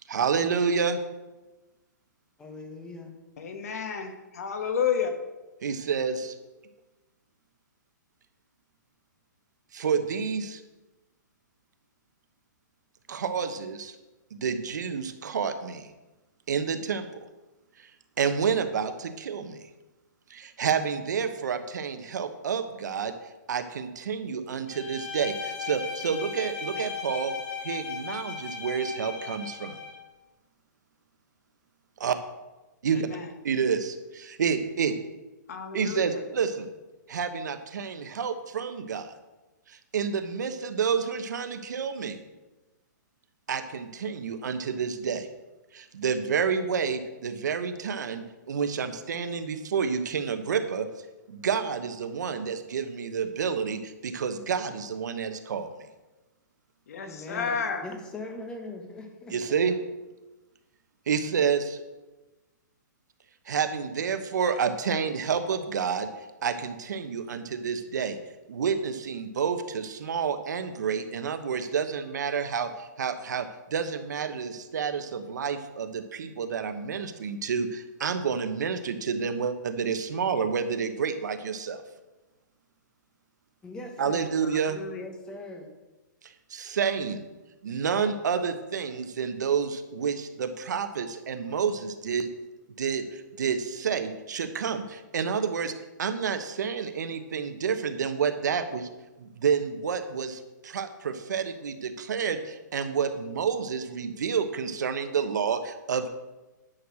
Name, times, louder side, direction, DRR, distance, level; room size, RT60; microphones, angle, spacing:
voice 1, 0.1-1.0 5.6-6.3 9.7-10.6 13.1-13.9 14.3-15.9 16.5-17.2 17.8-17.9 18.2-19.6 20.3-23.1 23.5-27.3 27.6-29.8 32.0-32.2 32.8-33.1 33.4-35.0 35.7-36.7 37.1-39.1 39.7-42.2 43.5-45.3 45.7-50.9 51.3-55.7 59.3-59.7 61.1-61.8 63.5-66.1 66.4-68.2 68.5-81.8 84.0-84.8 86.2-87.2 87.6-92.3 92.8-95.7 96.0-98.9 99.2-106.1, right 6 dB, 65° right, 9 dB, 1.1 m, -29 dB
voice 2, 2.4-3.2 57.1-59.8 83.6-84.5 84.9-85.7, left 2 dB, 5° left, 3 dB, 1.0 m, -41 dB
voice 3, 3.4-5.1 32.9-33.3 35.5-36.2 56.9-57.9 84.4-85.1, left 6 dB, 50° left, 6 dB, 1.4 m, -31 dB
Bowed string instrument, 24.7-30.0, left 6 dB, 30° left, 1.4 m, -37 dB
10.5 x 6.4 x 6.3 m, 1.1 s
hypercardioid pair, 175°, 10 cm